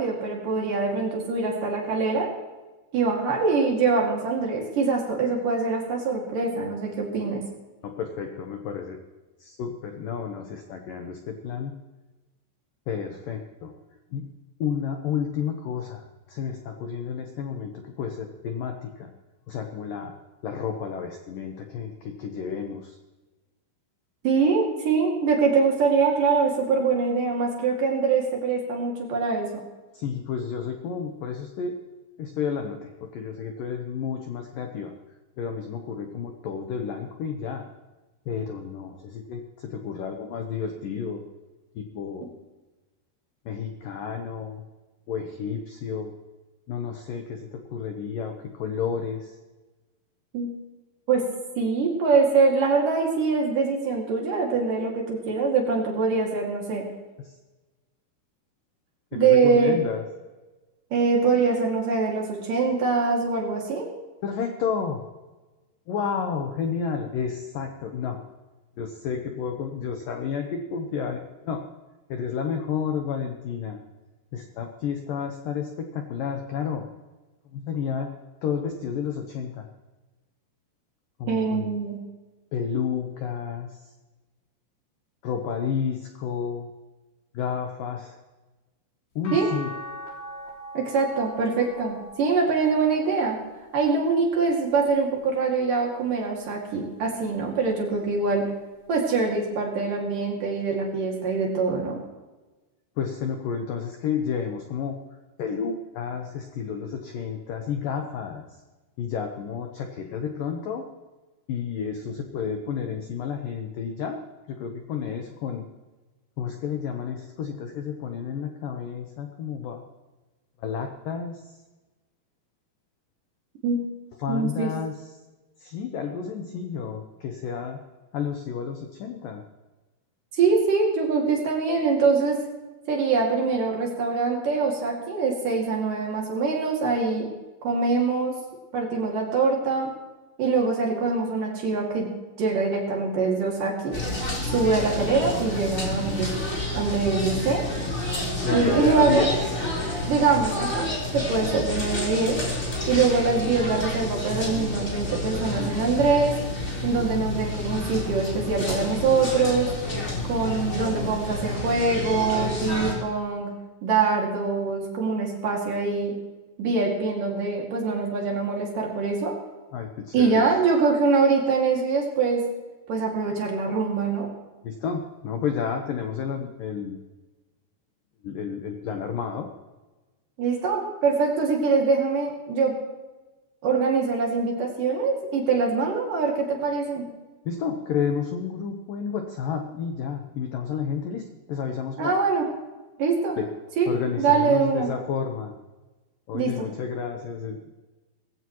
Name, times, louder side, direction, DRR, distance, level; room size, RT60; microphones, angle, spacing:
voice 1, 0.0-2.3 2.9-7.4 24.2-29.6 50.3-50.5 51.1-51.2 51.6-56.9 59.1-59.8 60.9-63.9 81.3-82.0 89.3-89.5 90.8-93.4 93.7-98.5 98.9-102.0 123.6-123.8 124.3-124.7 130.3-132.4 132.9-137.3 137.6-138.3 138.7-139.9 140.4-144.0 144.5-146.3 146.7-147.6 148.5-149.3 150.1-150.9 151.1-152.4 152.9-156.3 156.8-159.7 160.2-163.5 163.8-166.2 166.6-169.3 170.1-172.4 172.9-174.3 180.4-182.8 183.6-187.1 192.0-192.5 193.0-193.4 193.8-194.9 196.3-196.7, right 4 dB, 50° right, -1 dB, 3.5 m, -23 dB
voice 2, 7.8-9.0 9.4-11.7 12.9-13.7 14.1-14.3 14.6-19.1 19.5-20.1 20.4-23.0 29.9-31.8 32.2-34.9 35.4-37.7 38.3-41.2 41.8-42.3 43.5-44.6 45.1-46.1 46.7-49.4 57.2-57.3 59.1-60.0 64.2-65.0 65.9-68.2 68.8-71.6 72.1-73.8 74.3-76.8 77.5-78.1 78.4-79.7 81.2-81.7 82.5-83.9 85.2-86.7 87.3-88.2 89.2-89.7 103.0-105.0 105.4-108.6 109.0-110.9 111.5-114.2 114.5-115.6 116.4-119.8 120.6-121.6 124.2-125.1 125.6-127.8 128.1-129.4 148.4-149.7 169.7-170.5 174.6-177.0 178.2-179.5 187.5-191.2 191.5-192.2 193.4-193.5 193.9-195.6 196.3-197.7, left 7 dB, 80° left, 4 dB, 1.9 m, -31 dB
sound 1, 89.2-95.5 96.1-97.5 98.9-99.0, left 1 dB, 55° left, 4.9 m, -43 dB
sound 2, 143.9-162.9, left 1 dB, 15° left, 3.9 m, -29 dB
20.0 x 15.5 x 3.1 m, 1.2 s
omnidirectional pair, 5.5 m